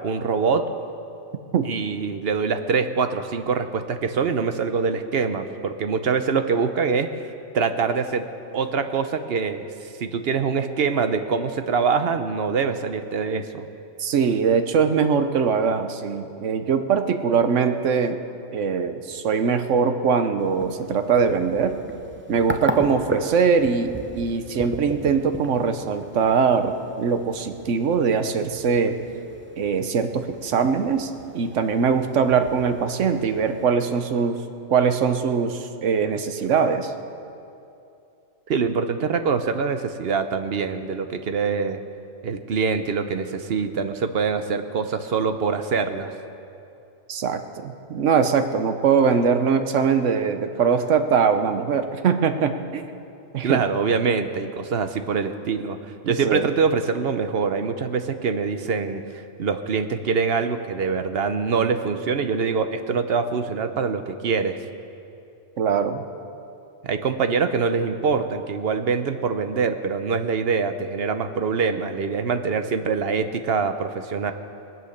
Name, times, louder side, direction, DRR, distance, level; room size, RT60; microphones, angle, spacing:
voice 1, 0.0-0.7 1.6-7.1 7.5-8.3 8.5-9.7 10.0-13.7 38.5-41.8 42.2-46.1 53.4-55.8 56.0-59.0 59.4-64.6 66.8-74.3, right 5 dB, 60° right, 9 dB, 1.0 m, -24 dB
voice 2, 14.0-18.2 18.5-21.8 22.3-29.0 29.6-34.4 34.7-36.9 47.1-52.8 53.3-53.6 56.1-56.5 65.6-66.0, right 6 dB, 85° right, 8 dB, 1.2 m, -22 dB
sound 1, 20.4-33.7, right 1 dB, 10° right, 0.6 m, -36 dB
22.0 x 7.7 x 6.6 m, 2.7 s
omnidirectional pair, 1.2 m